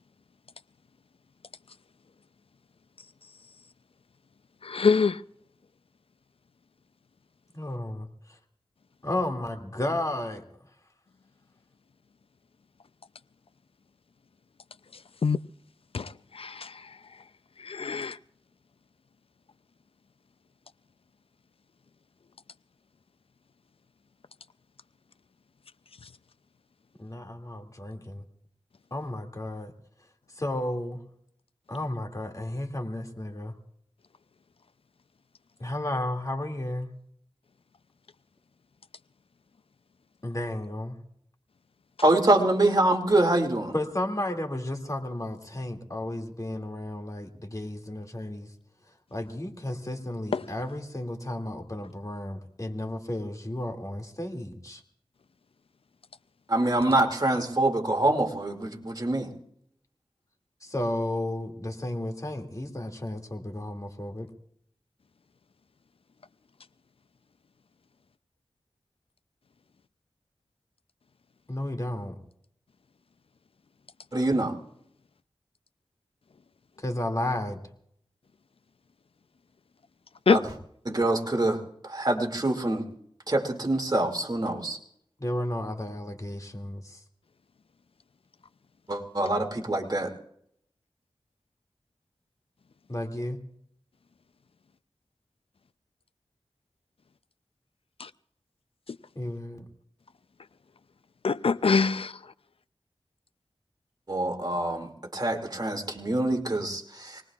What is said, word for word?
Oh, oh my God. Now I'm out drinking. Oh my God. So, oh my God. And here come this nigga. Hello, how are you? Daniel. Oh, you talking to me? How I'm good. How you doing? But somebody that was just talking about Tank always being around like the gays and the trannies. Like you consistently, every single time I open up a room, it never fails. You are on stage. I mean, I'm not transphobic or homophobic. What, what you mean? So the same with Tank. He's not transphobic or homophobic. No, he don't. What do you know? Because I lied. The girls could have had the truth and kept it to themselves. Who knows? There were no other allegations. Well, a lot of people like that. Like you? You or um, attack the trans community because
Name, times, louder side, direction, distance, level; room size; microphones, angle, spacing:
voice 1, 4.6-5.2 15.2-15.4 15.9-16.7 17.6-18.2 50.3-50.4 80.3-80.4 98.0-98.1 101.2-102.1, left 5 dB, 65° left, 0.5 m, -24 dB
voice 2, 7.5-8.4 9.0-10.4 27.0-28.2 28.9-29.7 30.3-31.0 31.7-33.5 35.6-36.9 40.2-41.0 43.7-48.5 49.1-54.8 60.6-64.3 71.5-72.2 76.8-77.6 85.2-87.0 92.9-93.4 99.2-99.6, left 1 dB, 35° left, 2.4 m, -33 dB
voice 3, 42.0-43.7 56.5-59.3 74.1-74.5 80.3-80.5 80.8-81.6 81.8-82.8 83.3-84.8 88.9-90.1 104.1-107.2, right 1 dB, 40° right, 2.4 m, -25 dB
26.5 x 19.0 x 2.4 m
cardioid pair, 40°, 10 cm